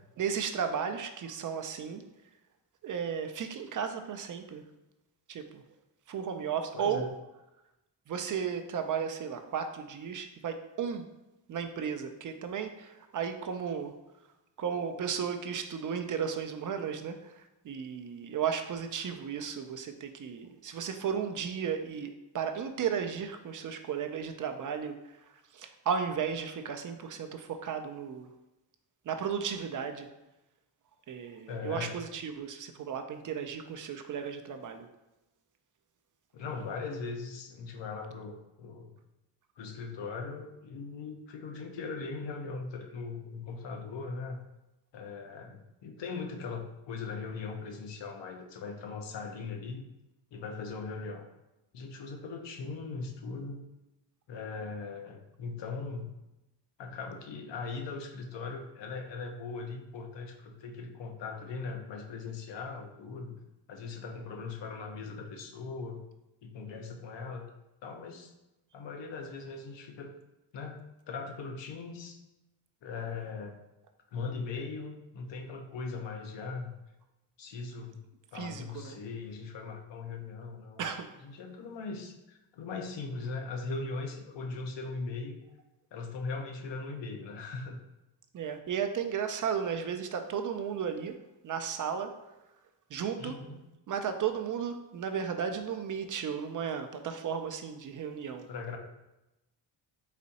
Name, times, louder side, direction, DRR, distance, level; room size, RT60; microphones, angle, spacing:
voice 1, 0.2-2.0 2.8-4.6 5.3-5.6 6.1-7.1 8.1-11.0 11.5-13.9 14.6-28.3 29.1-30.1 31.1-34.9 78.3-79.0 80.8-81.1 88.3-91.2 91.4-92.1 92.9-93.4 93.9-98.5, right 7 dB, 45° right, 7 dB, 0.4 m, -34 dB
voice 2, 6.7-7.0 31.5-32.0 36.3-38.9 39.6-44.4 44.9-49.8 50.3-51.3 51.7-53.6 54.3-56.1 56.8-63.4 63.7-66.0 66.4-67.5 67.8-68.3 68.7-70.1 70.5-72.2 72.8-73.6 74.1-76.7 77.4-78.0 78.3-80.8 81.2-85.4 85.9-87.8 93.2-93.6 98.5-98.8, left 4 dB, 70° left, 3 dB, 0.8 m, -39 dB
4.1 x 2.7 x 4.0 m, 0.96 s
cardioid pair, 100°, 45 cm